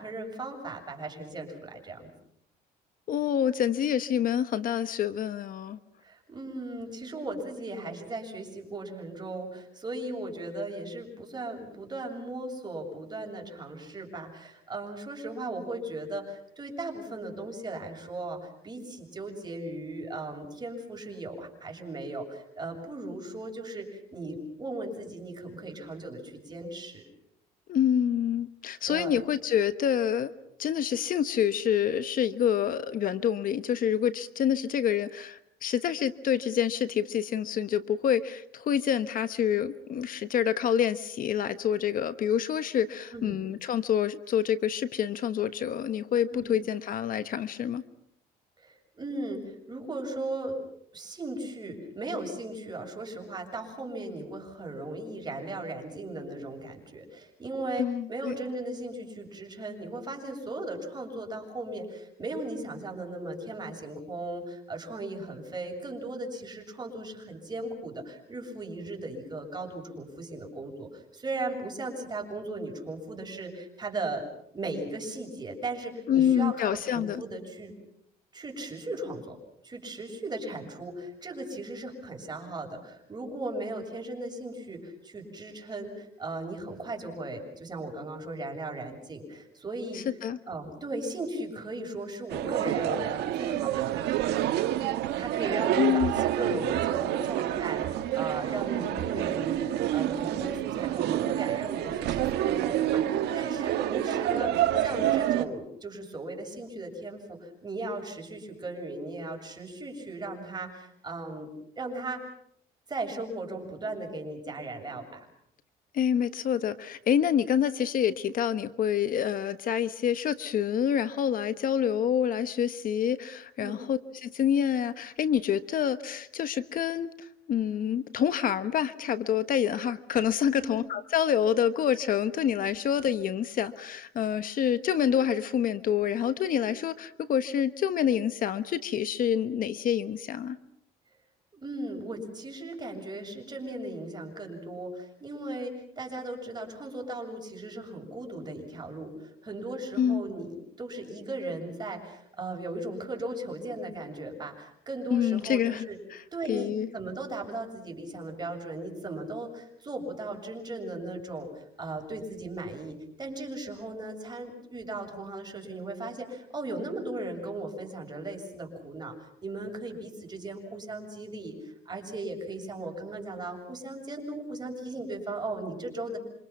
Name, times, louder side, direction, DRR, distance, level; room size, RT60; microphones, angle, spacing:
voice 1, 0.0-2.1 6.0-27.0 28.9-29.2 43.1-43.4 46.3-46.6 48.6-50.6 50.9-74.2 74.5-77.7 78.3-79.4 79.6-90.0 90.5-94.6 95.2-111.5 111.8-112.3 112.9-115.3 123.6-123.7 130.5-130.7 141.5-156.0 156.3-176.2, right 2 dB, 25° right, 2 dB, 7.3 m, -37 dB
voice 2, 3.1-5.8 27.7-30.3 30.6-47.8 57.8-58.4 76.1-77.2 89.9-90.4 95.8-96.1 115.9-140.6 150.0-150.2 155.1-156.2 156.5-156.9, left 9 dB, 55° left, 13 dB, 1.1 m, -27 dB
sound 1, 92.3-105.4, right 12 dB, 80° right, 1.6 m, -28 dB
27.5 x 26.5 x 5.9 m, 0.73 s
cardioid pair, 110°, 17 cm